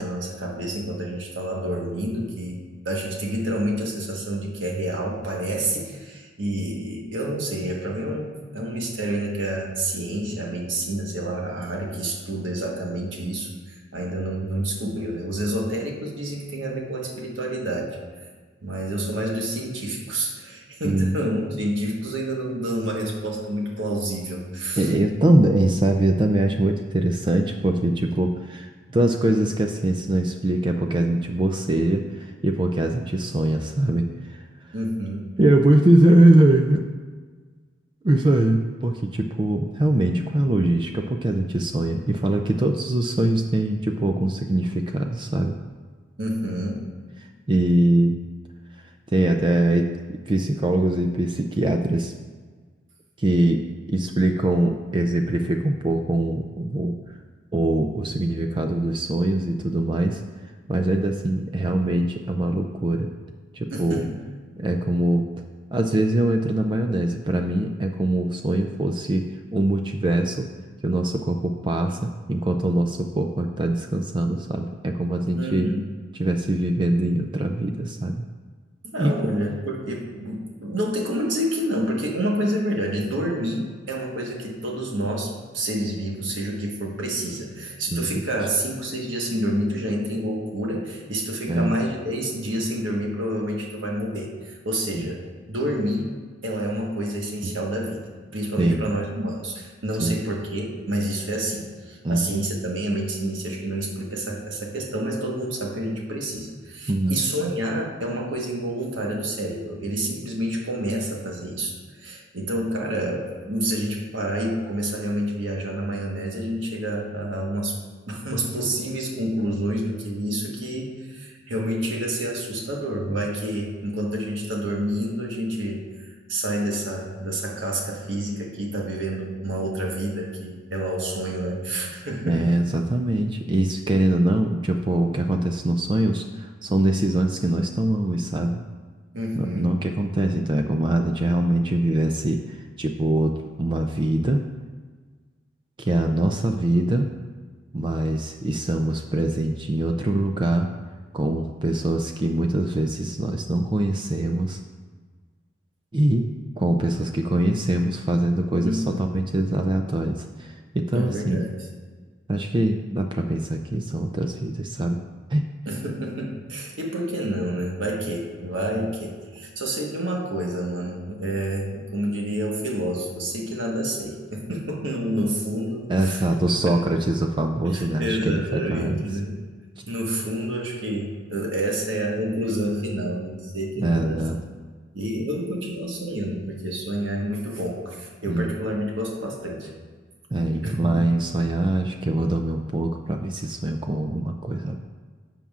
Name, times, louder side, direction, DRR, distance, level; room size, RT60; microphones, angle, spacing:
voice 1, 0.0-18.0 18.6-24.9 34.7-35.3 46.2-46.8 63.7-64.2 75.3-75.8 78.8-96.1 96.4-117.8 118.1-132.4 139.1-139.8 158.6-159.0 160.9-161.7 165.6-176.8 177.6-179.4 179.9-184.3 184.9-189.7 190.6-190.9, right 1 dB, 80° right, -1 dB, 1.4 m, -28 dB
voice 2, 20.8-21.1 24.8-34.4 35.4-36.9 38.0-45.5 47.5-48.2 49.1-52.1 53.2-53.6 53.9-57.0 57.5-60.2 60.7-63.1 63.5-64.0 64.6-65.2 65.7-69.3 69.5-70.5 70.8-75.7 76.2-78.2 79.0-79.1 87.9-88.2 91.5-91.7 94.9-95.1 98.6-98.9 100.0-100.2 102.0-102.4 106.9-107.2 132.2-138.6 139.4-143.3 143.6-144.4 145.8-147.1 147.7-150.7 151.1-154.6 155.9-156.3 156.6-161.4 162.3-165.0 165.3-165.4 168.8-168.9 175.9-179.1 183.8-184.4 188.3-188.5 190.3-194.8, right 1 dB, 25° right, 4 dB, 0.4 m, -22 dB
12.5 x 7.3 x 2.4 m, 1.5 s
head